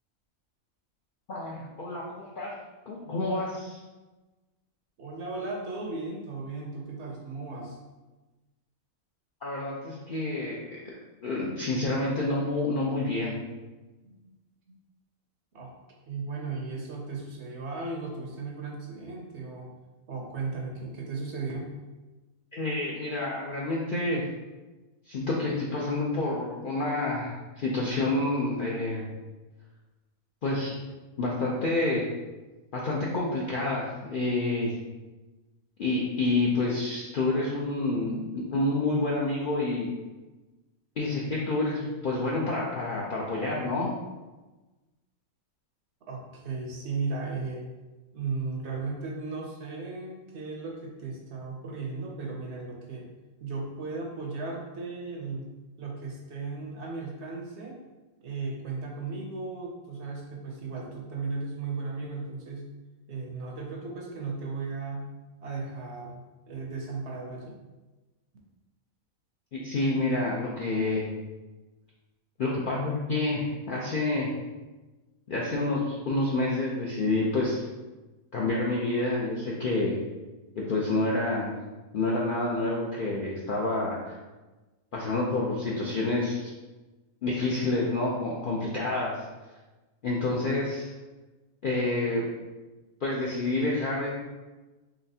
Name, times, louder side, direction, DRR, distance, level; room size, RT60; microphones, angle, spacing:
voice 1, 1.3-2.5 2.9-3.8 9.4-10.9 11.2-13.3 22.5-24.2 25.1-29.1 30.4-30.8 31.2-32.0 32.7-34.7 35.8-39.9 41.0-43.9 69.5-71.1 72.4-74.3 75.3-77.7 78.3-80.0 80.6-81.5 81.9-84.2 84.9-86.5 87.2-89.3 90.0-90.9 91.6-92.3 93.0-94.1, left 2 dB, 65° left, -4 dB, 0.5 m, -28 dB
voice 2, 5.0-7.8 14.0-14.3 14.7-14.8 15.5-15.7 16.1-19.7 20.1-21.7 46.1-47.6 48.1-53.1 53.4-55.5 55.8-57.8 58.2-62.7 63.1-65.1 65.4-66.2 66.5-67.6, right 3 dB, 65° right, 0 dB, 0.8 m, -36 dB
4.0 x 3.2 x 2.7 m, 1.2 s
omnidirectional pair, 1.5 m